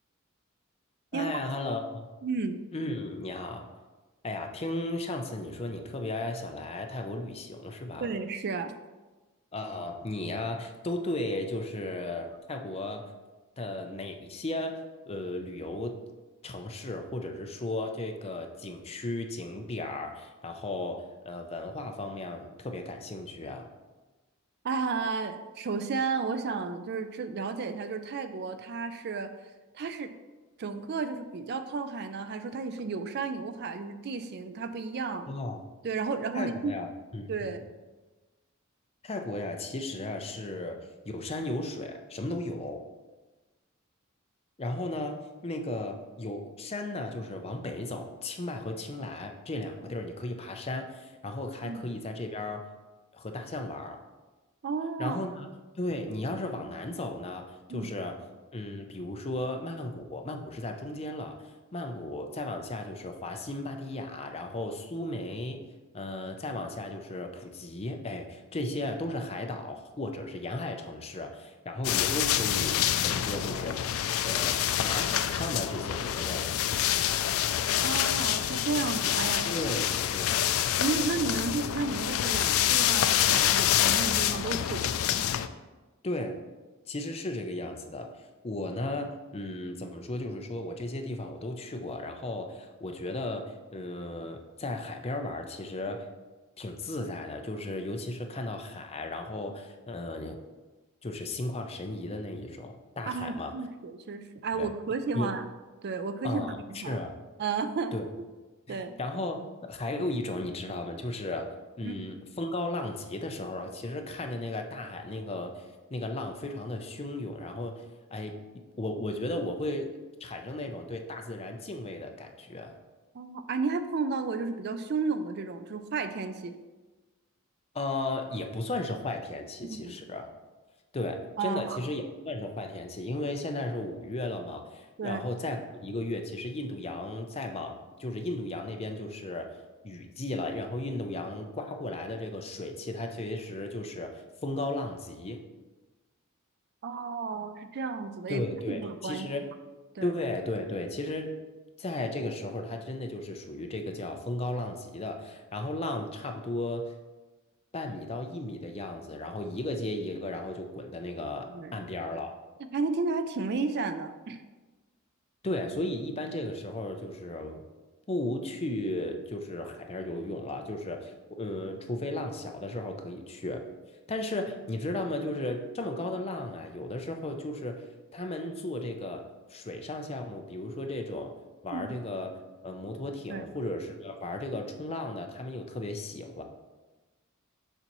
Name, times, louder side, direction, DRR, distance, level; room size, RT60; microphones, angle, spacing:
voice 1, 1.1-2.1 2.7-3.7 4.2-8.1 9.5-13.1 13.6-16.0 16.4-23.7 35.3-35.6 36.3-36.9 37.1-37.6 39.0-42.8 44.6-52.6 53.1-54.0 55.0-55.5 55.8-58.2 58.5-65.6 65.9-73.9 74.2-76.4 79.5-80.3 86.0-86.4 86.9-88.1 88.4-96.1 96.6-100.4 101.0-103.5 104.6-104.7 105.1-105.4 106.2-106.6 106.9-107.2 107.9-108.1 108.7-111.5 111.8-117.8 118.1-118.4 118.8-119.9 120.2-122.7 127.7-130.3 130.9-139.5 139.8-145.4 148.3-149.5 150.0-151.3 151.8-156.9 157.7-162.3 165.4-167.6 168.1-173.6 174.1-177.8 178.1-179.2 179.5-181.3 181.6-182.3 182.6-186.4, left 2 dB, 30° left, 5 dB, 0.5 m, -35 dB
voice 2, 2.2-2.6 8.0-8.7 24.6-29.3 29.7-30.1 30.6-35.3 35.8-36.7 37.3-37.7 51.6-51.9 54.6-55.2 57.7-57.9 77.8-79.4 80.8-84.9 103.1-105.4 105.8-107.0 107.4-108.3 108.7-108.9 111.8-112.0 123.1-126.6 129.7-129.9 131.4-131.8 135.0-135.2 146.8-149.3 149.9-150.1 161.5-161.8 162.7-164.4 181.7-181.9 183.3-183.4, right 4 dB, 50° right, 9 dB, 0.4 m, -33 dB
sound 1, 71.8-85.5, left 11 dB, 80° left, 0.3 m, -27 dB
6.7 x 5.7 x 3.0 m, 1.2 s
head